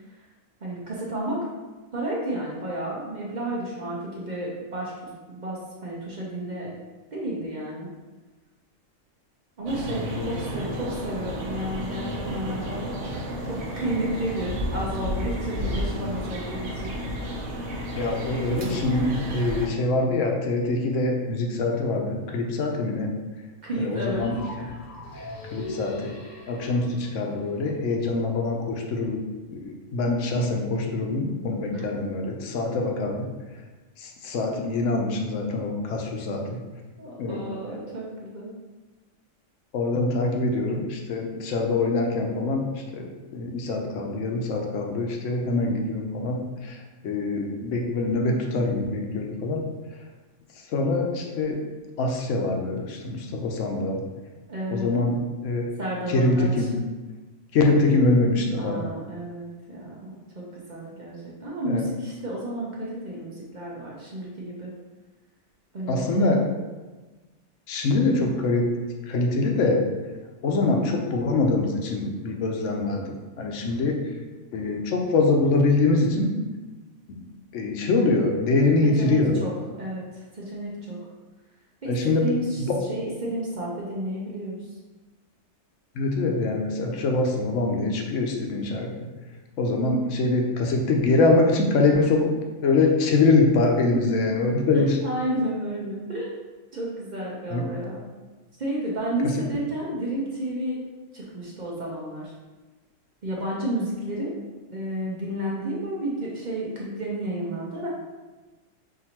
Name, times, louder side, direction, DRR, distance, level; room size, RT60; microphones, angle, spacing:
voice 1, 0.6-1.5 1.9-6.7 7.1-7.9 9.6-12.8 13.4-16.9 23.6-24.3 31.7-31.8 37.0-38.5 54.5-54.9 55.8-56.7 58.6-64.7 65.7-66.4 78.8-81.0 81.8-81.9 82.2-82.6 82.9-84.6 95.0-96.4 96.7-98.1 98.6-100.8 101.1-102.3 103.2-104.3 104.7-107.9, right 1 dB, 45° right, -4 dB, 0.7 m, -31 dB
sound 1, 9.7-19.7, equal, 70° right, 1.0 m, -32 dB
voice 2, 9.9-10.3 17.9-23.1 23.8-24.7 25.2-26.1 26.5-29.2 29.5-33.3 34.0-36.6 37.2-37.4 39.7-42.7 42.9-43.0 43.3-46.8 47.0-49.6 50.7-51.6 52.0-54.0 54.7-55.7 56.1-56.7 57.5-58.9 61.7-61.9 65.9-66.4 67.7-68.7 69.1-69.8 70.4-74.0 74.5-76.3 77.1-77.2 77.5-79.3 81.9-82.3 82.6-82.8 85.9-89.1 89.6-92.3 92.6-95.0 97.5-97.7, left 3 dB, 70° left, 1 dB, 1.0 m, -24 dB
sound 2, 24.1-28.1, left 2 dB, 45° left, 0.7 m, -40 dB
5.7 x 2.6 x 2.9 m, 1.2 s
omnidirectional pair, 1.4 m